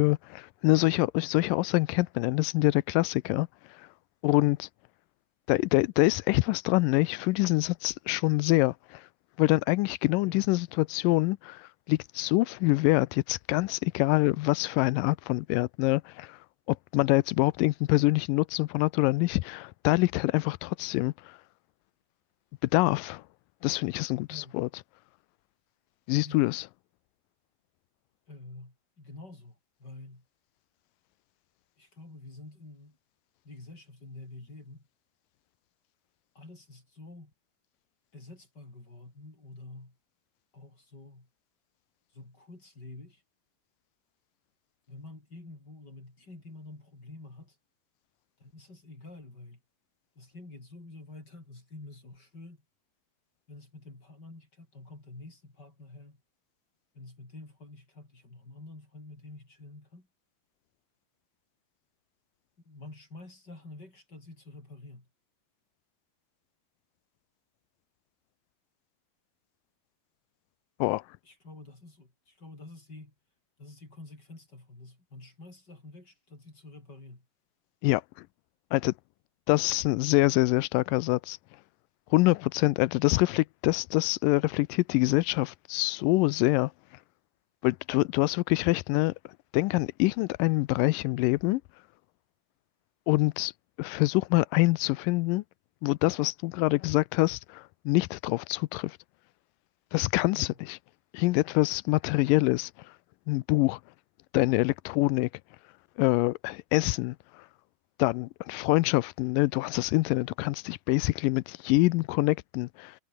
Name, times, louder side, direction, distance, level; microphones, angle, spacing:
voice 1, 0.0-3.5 3.8-3.9 4.2-4.7 5.5-9.0 9.4-16.4 16.7-21.4 22.6-23.2 23.6-24.7 26.1-26.6 70.8-71.0 77.8-78.3 78.7-78.9 79.5-81.4 82.1-86.7 87.6-89.1 89.5-91.6 93.1-93.5 93.8-95.4 95.8-99.0 99.9-100.8 101.1-102.7 103.3-103.8 104.3-105.3 106.0-107.4 108.0-113.0, left 21 dB, 85° left, 2.2 m, -25 dB
voice 2, 24.3-24.6 26.2-26.5 28.3-30.2 31.8-33.0 33.4-34.8 36.3-37.3 38.1-40.0 40.5-41.3 42.1-43.2 44.9-47.6 48.4-49.6 50.1-52.6 53.5-56.2 56.9-60.1 62.6-65.1 71.2-73.1 73.6-77.3 100.3-100.6, left 2 dB, 30° left, 6.5 m, -48 dB
omnidirectional pair, 3.9 m